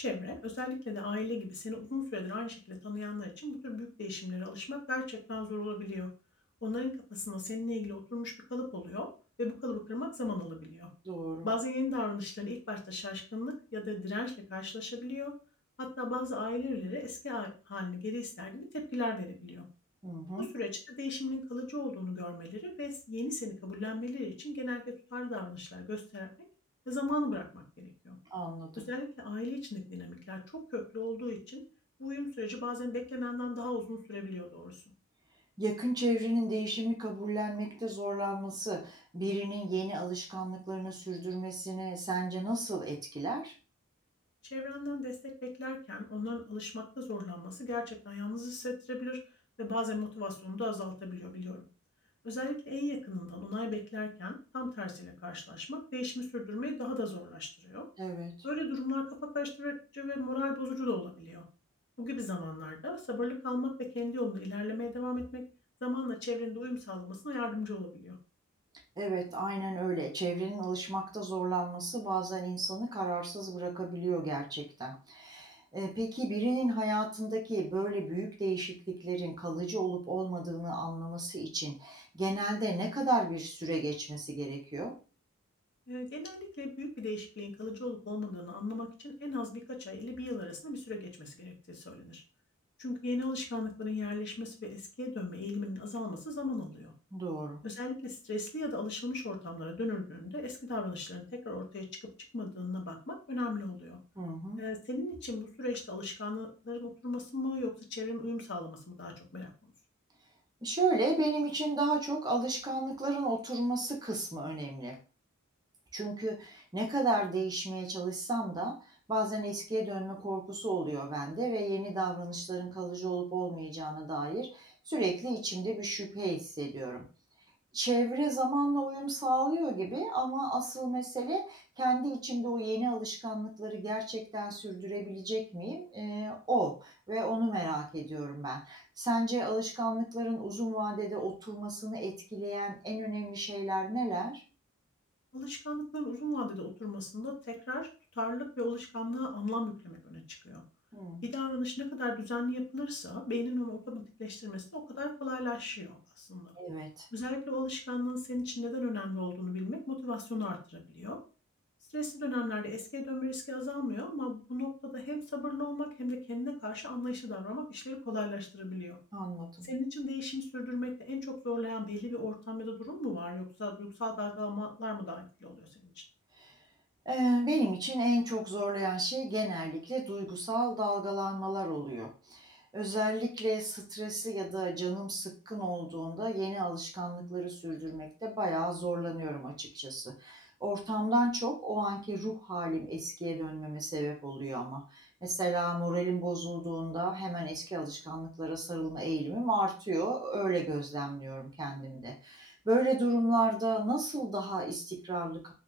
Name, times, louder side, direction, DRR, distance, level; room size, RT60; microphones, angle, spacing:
voice 1, 0.0-6.1 6.6-9.1 9.4-10.9 11.4-15.3 16.0-18.6 18.9-19.6 20.4-24.8 25.1-26.3 26.9-28.2 28.9-30.4 30.7-31.6 32.0-34.8 44.5-45.1 45.6-49.2 49.6-51.7 52.2-57.9 58.4-59.0 59.3-61.4 62.0-65.4 65.8-68.2 85.9-92.2 92.8-96.9 97.6-101.8 102.3-104.0 104.6-109.5 145.3-147.9 148.2-150.6 151.2-156.5 157.1-161.2 161.9-169.0 169.7-175.9, left 2 dB, 55° left, 2 dB, 0.9 m, -37 dB
voice 2, 11.0-11.5 20.0-20.5 28.3-28.9 35.6-43.5 58.0-58.3 69.0-84.9 97.1-97.6 104.2-104.6 110.6-115.0 115.9-127.0 127.7-144.4 150.9-151.2 156.6-157.1 169.1-169.7 176.4-176.5 177.1-205.5, right 1 dB, 20° right, 2 dB, 0.6 m, -33 dB
3.0 x 2.3 x 3.8 m, 0.35 s
head